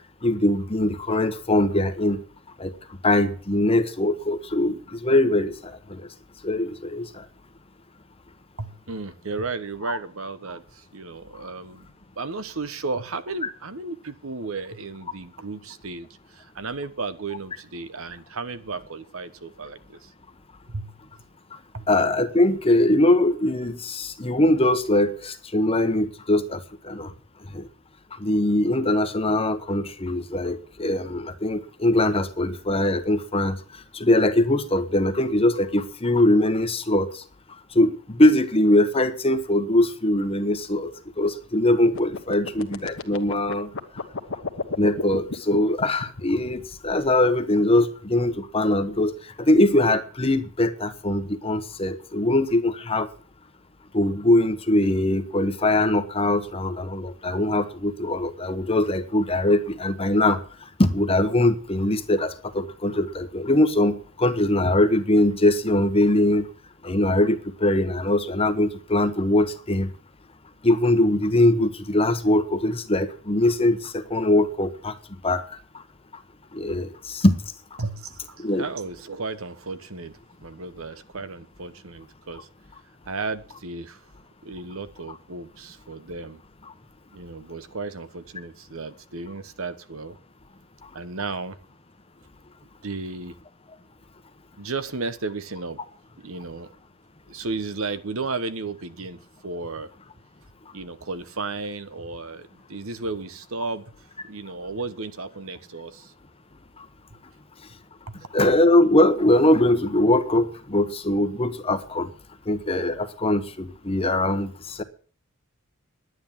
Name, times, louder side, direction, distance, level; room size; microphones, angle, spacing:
voice 1, 0.2-2.2 2.6-2.7 3.0-6.1 6.4-7.1 9.8-10.0 21.9-26.6 26.8-27.1 27.5-27.7 28.2-33.6 33.9-37.1 37.7-40.9 41.2-43.7 44.8-49.1 49.4-53.1 53.9-60.4 60.8-66.5 66.8-69.9 70.6-74.9 75.2-75.4 76.5-77.3 78.4-78.7 108.3-112.1 112.5-114.8, left 1 dB, 25° left, 1.1 m, -22 dB
voice 2, 8.6-11.9 12.2-20.1 20.7-20.9 21.7-21.9 77.8-82.5 83.1-84.0 84.4-86.4 87.1-90.2 90.9-91.6 92.8-93.4 94.6-95.8 96.2-96.7 97.3-99.9 100.7-103.8 104.2-106.1 108.1-108.3, right 3 dB, 65° right, 1.1 m, -34 dB
sound 1, 41.9-47.2, left 3 dB, 60° left, 1.2 m, -32 dB
11.0 x 9.6 x 7.4 m
head